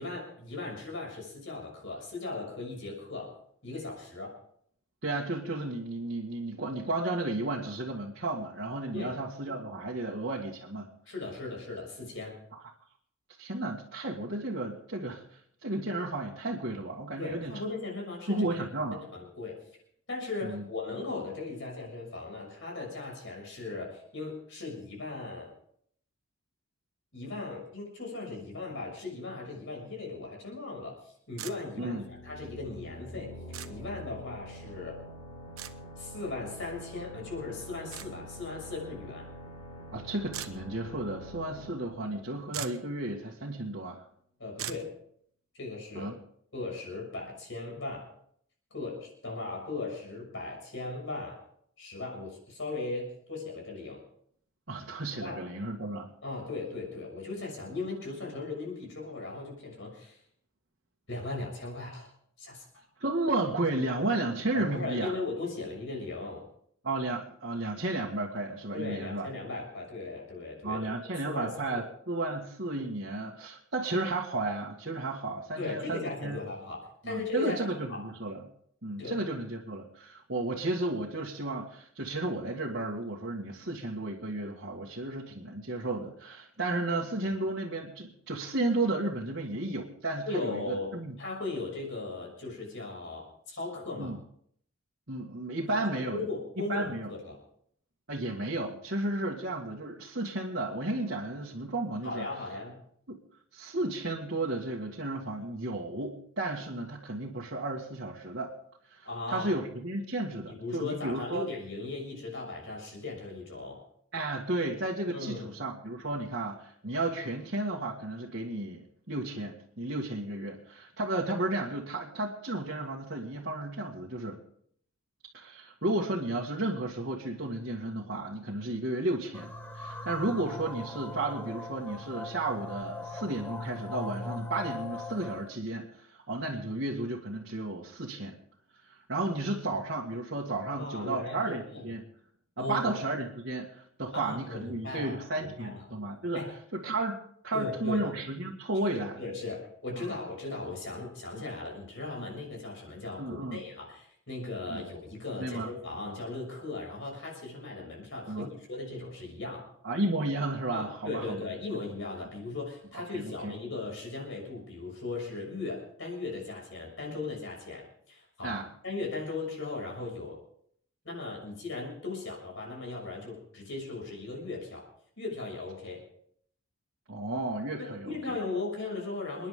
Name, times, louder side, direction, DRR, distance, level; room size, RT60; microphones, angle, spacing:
voice 1, 0.0-3.4 3.6-4.3 8.9-9.2 11.1-12.4 17.2-18.5 19.1-19.6 20.1-25.5 27.1-33.3 33.7-35.0 36.0-39.3 44.4-44.9 45.5-46.1 46.5-48.1 48.7-51.4 51.8-54.0 55.1-55.4 56.2-60.2 61.1-62.1 62.4-62.6 64.5-66.4 68.7-70.8 71.2-71.8 75.6-77.6 77.9-78.0 79.0-79.2 90.3-90.9 91.2-94.1 95.7-97.4 102.0-102.8 109.0-109.5 110.5-113.8 115.1-115.5 140.6-141.9 142.6-142.9 144.1-145.8 146.3-146.5 147.5-148.1 148.9-159.7 160.7-170.4 171.0-174.9 175.2-176.0 177.8-179.5, left 3 dB, 60° left, -1 dB, 6.7 m, -38 dB
voice 2, 5.0-10.9 12.5-12.6 13.4-15.2 15.6-17.6 18.3-19.0 20.4-20.6 31.8-32.0 39.9-44.0 45.9-46.2 54.7-56.1 63.0-65.1 66.8-69.3 70.6-76.4 77.0-78.5 78.8-91.2 94.0-94.2 95.1-96.2 96.7-97.1 98.1-102.3 103.1-103.2 103.5-108.5 108.9-111.4 114.1-124.4 125.3-138.4 138.9-142.0 142.6-146.5 146.7-149.2 150.0-150.1 151.4-151.5 153.2-153.6 154.7-154.8 155.3-155.7 158.3-158.5 159.8-161.4 162.9-163.5 168.4-168.7 177.1-178.2, right 2 dB, 50° right, -3 dB, 1.9 m, -33 dB
sound 1, 31.4-31.6 33.5-33.7 35.6-35.7 37.9-38.1 40.3-40.5 42.2-42.3 42.5-42.9 44.6-44.9, right 10 dB, 70° right, 1.0 m, -38 dB
sound 2, 31.9-43.4, equal, 30° left, 3.4 m, -46 dB
sound 3, 129.3-135.5, left 2 dB, 10° left, 1.3 m, -40 dB
29.0 x 10.5 x 3.7 m, 0.65 s
head